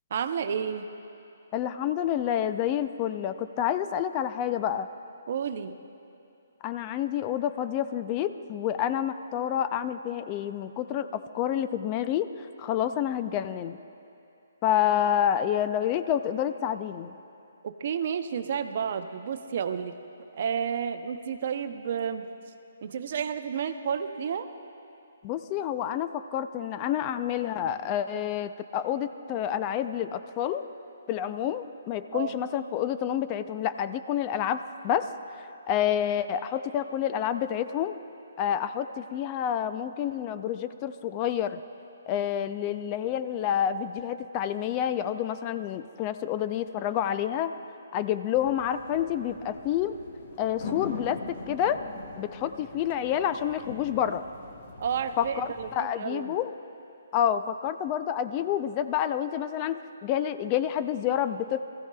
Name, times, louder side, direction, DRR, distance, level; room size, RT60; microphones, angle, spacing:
voice 1, 0.1-0.9 5.3-5.8 17.6-19.9 20.4-22.3 22.8-24.5 32.1-32.4 54.8-56.3, right 7 dB, 50° right, 9 dB, 0.6 m, -31 dB
voice 2, 1.5-4.9 6.6-13.8 14.6-17.1 25.2-30.6 31.1-35.1 35.4-38.0 38.4-41.6 42.1-47.5 47.9-50.0 50.4-51.8 52.2-54.3 55.2-56.5 57.1-61.6, left 10 dB, 25° left, 11 dB, 0.4 m, -28 dB
sound 1, 48.3-55.8, left 4 dB, 55° left, 1.0 m, -43 dB
22.0 x 15.0 x 2.2 m, 2.7 s
hypercardioid pair, 155°, 0 cm